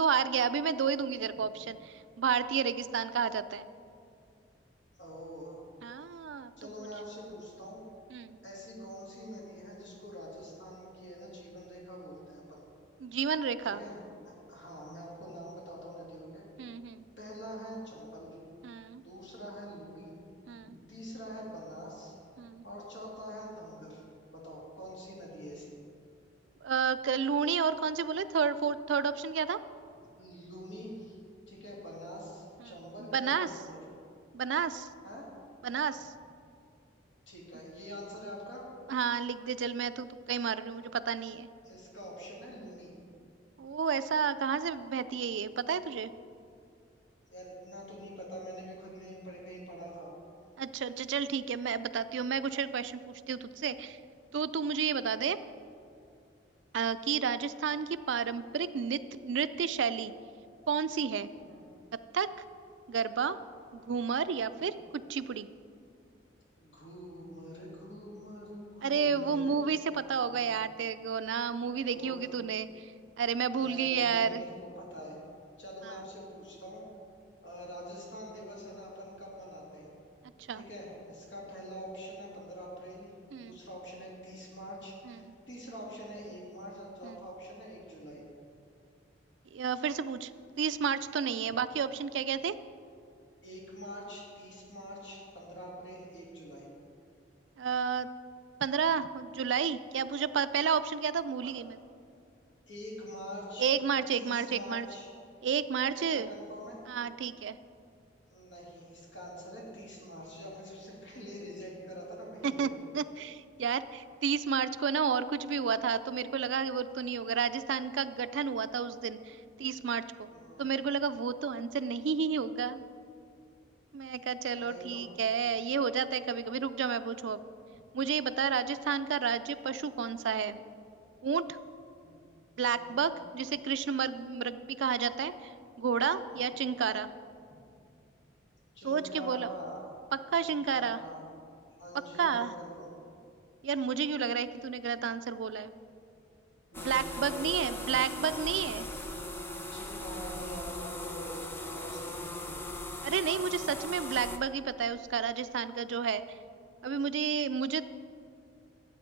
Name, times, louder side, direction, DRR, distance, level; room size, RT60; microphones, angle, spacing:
voice 1, 0.0-3.7 5.8-6.5 8.1-8.4 13.0-13.8 16.6-17.0 18.6-19.0 20.5-20.7 22.4-22.6 26.6-29.6 33.1-33.5 34.3-34.9 35.6-36.1 38.9-41.5 43.6-46.1 50.6-54.0 54.3-55.4 56.7-60.1 60.7-61.3 62.1-62.3 62.9-63.4 63.7-65.5 68.8-72.9 73.2-74.4 80.5-80.6 83.3-83.6 85.1-85.3 87.0-87.3 89.5-90.3 90.6-92.5 97.6-98.1 98.6-101.8 103.6-104.9 105.4-106.3 106.9-107.6 112.4-120.3 120.6-122.8 123.9-127.4 127.9-130.6 131.2-131.6 132.6-135.5 135.8-137.1 138.8-139.5 140.1-141.0 142.2-142.5 143.6-145.7 146.8-148.9 153.0-156.2 156.8-157.8, right 6 dB, 85° right, 14 dB, 0.4 m, -31 dB
voice 2, 5.0-5.6 6.6-7.8 8.4-12.6 13.6-14.0 14.2-16.5 17.2-18.4 19.0-20.1 20.7-22.1 22.6-24.0 24.3-25.7 30.2-31.2 31.5-33.8 35.0-35.3 37.3-38.6 41.6-42.9 47.3-50.1 54.9-55.0 61.3-61.6 64.5-64.8 66.6-69.6 70.2-70.3 71.9-72.3 73.6-75.2 75.6-76.8 77.4-79.9 80.5-88.2 93.4-96.7 101.4-101.5 102.7-103.7 104.2-105.1 106.1-106.8 108.3-112.7 120.3-120.7 124.6-125.0 132.0-132.1 132.7-133.0 136.3-136.5 138.7-139.9 140.3-141.2 141.8-142.9 146.7-148.3 149.7-152.7, equal, 90° left, -4 dB, 2.9 m, -45 dB
sound 1, 146.7-154.4, left 1 dB, 10° left, 0.5 m, -40 dB
13.0 x 8.4 x 4.5 m, 2.4 s
head